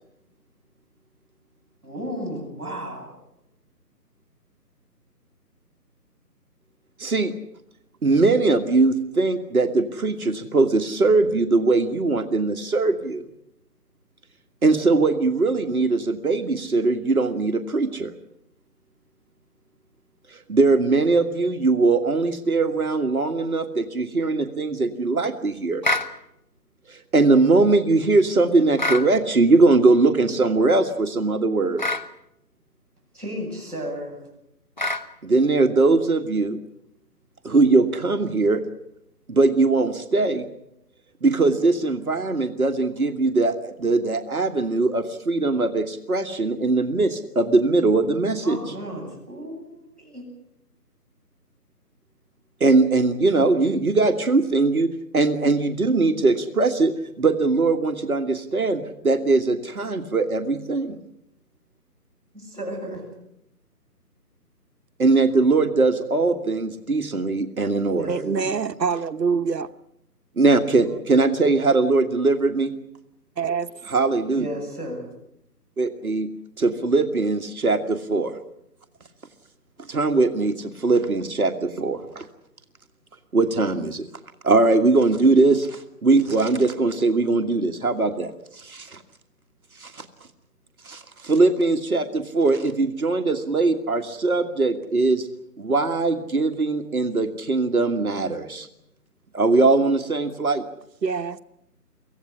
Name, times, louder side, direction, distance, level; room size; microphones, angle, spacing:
voice 1, 1.8-3.1 33.1-34.2 48.4-50.2 62.3-63.0 68.0-68.5 74.3-75.0, equal, ahead, 7.1 m, -33 dB
voice 2, 7.0-7.3 8.0-13.2 14.6-18.1 20.3-25.8 26.9-31.8 35.2-36.6 37.4-38.6 39.3-40.5 41.2-48.6 52.6-54.9 55.1-61.0 65.0-68.2 70.4-72.7 73.9-74.5 75.8-76.3 76.6-78.3 79.9-82.3 83.3-84.1 84.4-89.0 89.8-90.1 90.8-95.3 95.6-98.7 99.3-100.6, right 3 dB, 60° right, 1.8 m, -21 dB
sound 1, 25.8-26.1 28.8-29.1 31.8-32.1 34.8-35.1, left 2 dB, 30° left, 0.8 m, -24 dB
voice 3, 68.1-69.7 73.4-73.7 101.0-101.4, right 5 dB, 85° right, 1.1 m, -25 dB
25.0 x 16.0 x 9.9 m
figure-of-eight pair, 170°, 49 cm